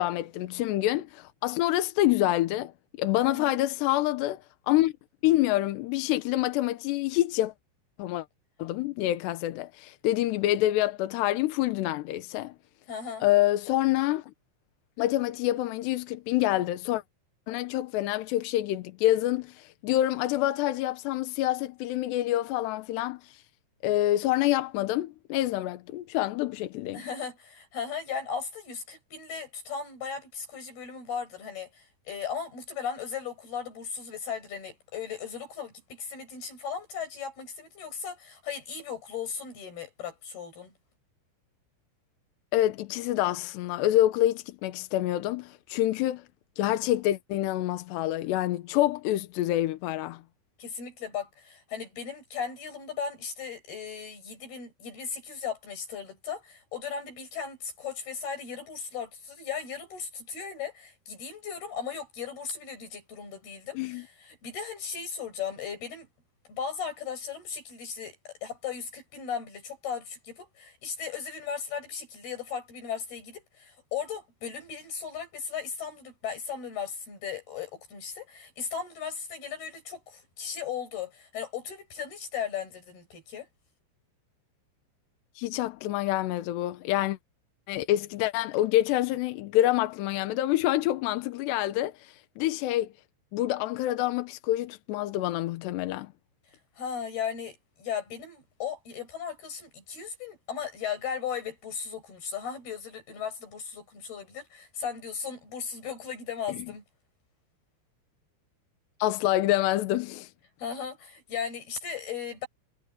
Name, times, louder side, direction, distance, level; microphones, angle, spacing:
voice 1, 0.0-2.7 3.0-4.9 5.2-7.5 8.0-8.2 8.6-12.5 13.2-14.2 15.0-17.0 17.5-23.3 23.8-27.0 42.5-46.2 46.6-50.2 63.8-64.0 85.4-87.2 87.7-92.9 93.3-96.1 106.5-106.6 109.0-110.3, left 15 dB, 75° left, 2.6 m, -27 dB
voice 2, 3.2-3.6 12.9-13.3 26.9-40.7 50.6-66.1 66.5-83.5 96.8-106.8 110.6-112.5, left 7 dB, 50° left, 9.3 m, -37 dB
omnidirectional pair, 5.9 m